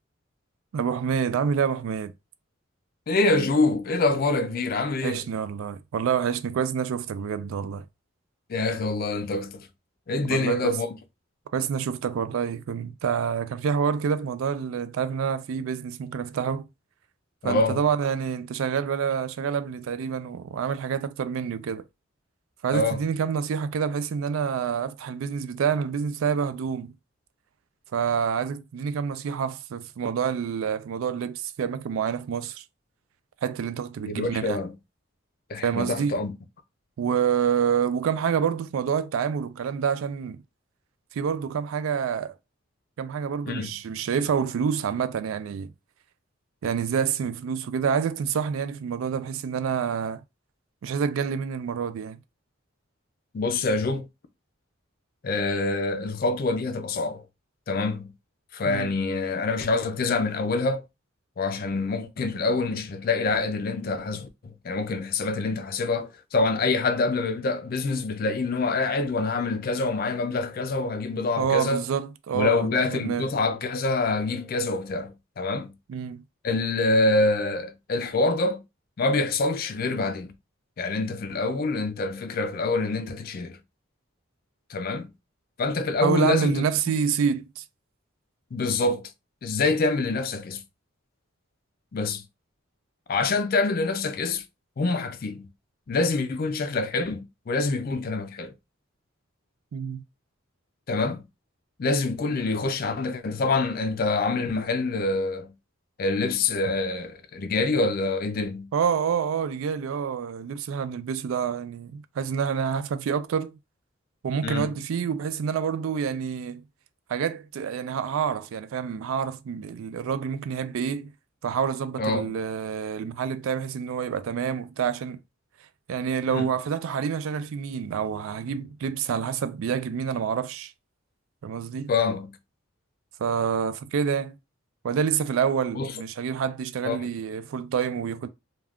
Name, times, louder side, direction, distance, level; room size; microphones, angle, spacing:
voice 1, 0.7-2.1 5.0-7.8 10.3-10.7 11.5-16.7 17.4-21.8 22.6-26.9 27.9-32.6 33.4-34.6 35.6-36.2 37.0-40.4 41.1-42.3 43.0-45.7 46.6-50.2 50.8-52.2 58.7-59.0 71.4-73.3 75.9-76.2 86.0-87.6 99.7-100.0 108.7-113.6 114.2-116.6 117.1-121.1 121.4-125.2 125.9-130.7 131.4-131.9 133.2-134.3 134.8-138.3, right 7 dB, 80° right, 0.3 m, -27 dB
voice 2, 3.1-5.2 8.5-9.7 10.1-10.9 17.4-17.8 22.7-23.0 34.1-34.7 35.5-36.3 43.4-43.7 53.3-54.1 55.2-57.2 57.7-58.1 58.5-60.8 61.4-71.8 72.3-75.7 76.4-78.6 79.0-80.3 80.8-83.6 84.7-85.1 85.6-86.6 88.5-89.1 89.4-90.6 91.9-92.2 93.1-94.4 94.8-95.5 95.9-98.5 100.9-101.2 101.8-105.5 106.0-108.7 114.4-114.7 122.0-122.3 126.3-126.5 131.9-132.3 135.8-135.9 136.8-137.1, left 3 dB, 45° left, 0.4 m, -26 dB
2.3 x 2.3 x 3.4 m
head